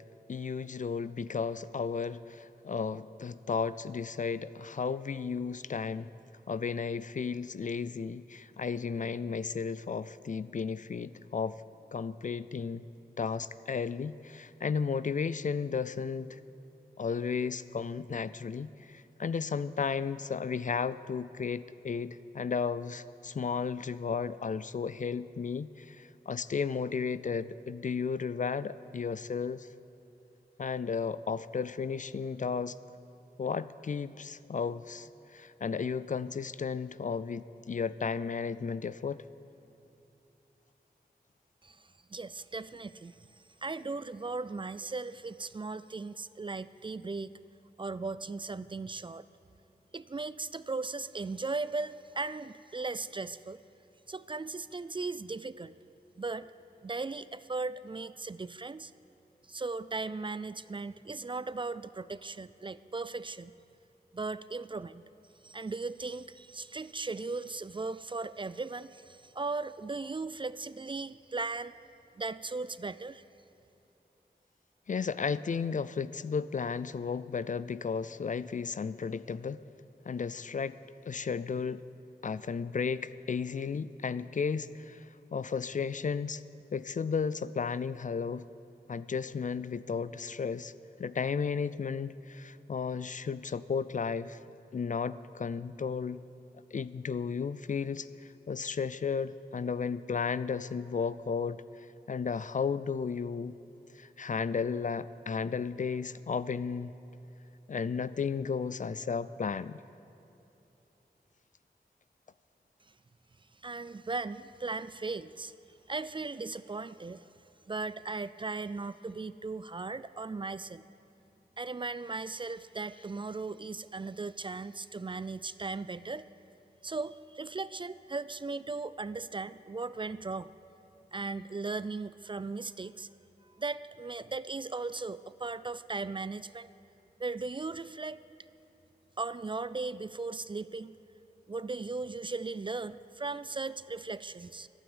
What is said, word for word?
huge role because our uh, th- thoughts decide how we use time. Uh, when I feel lazy, I remind myself of the benefit of completing task early, and motivation doesn't always come naturally, and sometimes uh, we have to create it, and a s- small reward also help me uh, stay motivated. Do you reward yourself and uh, after finishing task? What keeps us, and are you consistent or with your time management effort? Yes, definitely. I do reward myself with small things like tea break or watching something short. It makes the process enjoyable and less stressful. So, consistency is difficult, but daily effort makes a difference. So, time management is not about the protection like perfection, but improvement. And do you think strict schedules work for everyone, or do you flexibly plan that suits better? Yes, I think uh, flexible plans work better because life is unpredictable, and a strict schedule often break easily. And case of frustrations, flexible planning allows adjustment without stress. The time management uh, should support life, not control it. Do you feel uh, stressed and when plan doesn't work out, and uh, how do you handle uh, handle days of when and nothing goes as a planned? And when plan fails, I feel disappointed, but I try not to be too hard on myself. I remind myself that tomorrow is another chance to manage time better. So, reflection helps me to understand what went wrong and learning from mistakes. That, may, that is also a part of time management. Well, do you reflect on your day before sleeping? What do you usually learn from such reflections?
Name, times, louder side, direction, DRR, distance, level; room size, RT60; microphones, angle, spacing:
voice 1, 0.3-6.1 6.5-11.6 11.9-12.8 13.2-16.4 17.0-29.7 30.6-32.8 33.4-39.2 74.9-79.6 80.1-80.8 81.1-81.8 82.2-85.1 85.3-86.4 86.7-88.4 88.9-90.7 91.0-94.4 94.7-96.2 96.7-103.6 103.9-106.9 107.7-109.8, left 5 dB, 50° left, 16 dB, 0.4 m, -34 dB
voice 2, 41.6-43.3 43.6-47.3 47.8-49.3 49.9-53.6 54.1-55.7 56.2-56.5 56.8-58.9 59.5-63.5 64.1-65.0 65.4-71.8 72.2-73.2 113.6-115.5 115.9-117.3 117.7-120.8 121.6-126.3 126.8-130.5 131.1-133.1 133.6-136.7 137.2-138.2 139.2-140.9 141.5-144.7, right 3 dB, 30° right, 16 dB, 0.3 m, -37 dB
11.5 x 9.2 x 8.8 m, 2.9 s
wide cardioid pair, 60°, 17 cm